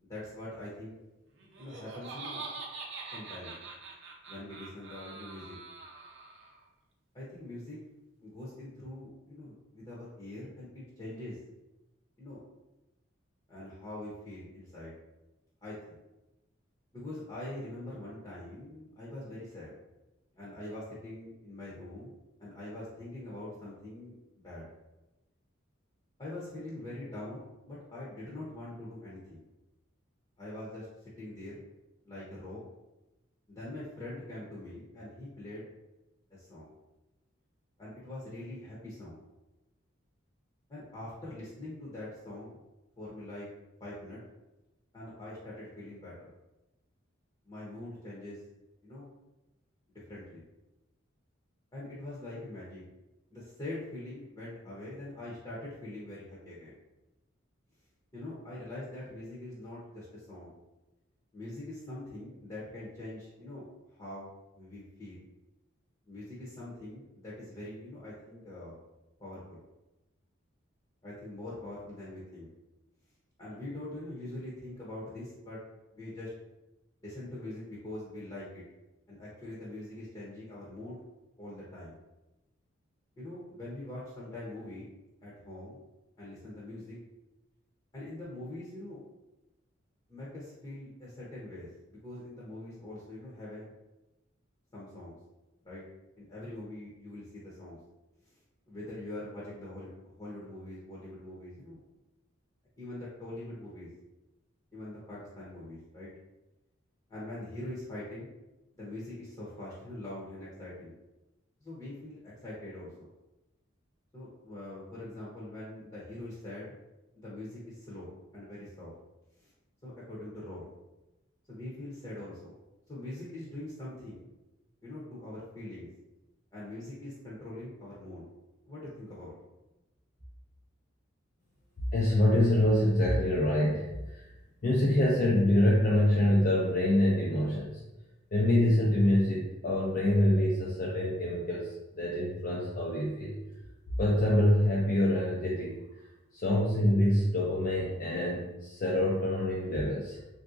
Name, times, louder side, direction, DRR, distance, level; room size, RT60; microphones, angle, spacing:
voice 1, 0.0-1.0 1.6-2.4 3.1-3.6 4.3-5.6 7.1-7.8 8.2-11.4 12.2-12.4 13.5-14.9 15.6-16.0 16.9-19.7 20.3-22.1 22.4-24.7 26.2-29.4 30.4-30.9 31.2-31.6 32.0-32.6 33.5-35.7 36.3-36.7 37.8-39.2 40.7-42.6 43.0-43.5 43.8-44.2 44.9-46.1 47.4-48.4 48.8-49.1 49.9-50.4 51.7-52.8 53.3-56.8 58.1-60.5 61.3-64.3 64.5-65.2 66.1-68.8 69.2-69.6 71.0-72.5 73.4-75.6 75.9-76.3 77.0-78.6 79.1-81.0 81.4-82.0 83.2-84.9 85.2-85.8 86.2-87.0 87.9-89.0 90.1-93.7 94.7-95.2 95.6-95.8 96.2-97.8 98.7-101.8 102.8-103.9 104.7-106.1 107.1-108.3 108.7-110.9 111.6-113.1 114.1-116.7 117.1-118.1 118.3-118.9 119.4-119.5 119.8-120.7 121.5-122.5 122.9-124.2 124.8-125.9 126.5-128.2 128.7-129.3, left 1 dB, 25° left, -8 dB, 0.8 m, -43 dB
Laughter, 1.4-6.6, right 4 dB, 60° right, 0.5 m, -44 dB
voice 2, 131.9-134.3 134.6-137.8 138.3-143.4 144.0-145.8 146.3-150.2, left 1 dB, 45° left, -4 dB, 0.4 m, -26 dB
3.5 x 2.7 x 2.4 m, 1.0 s
head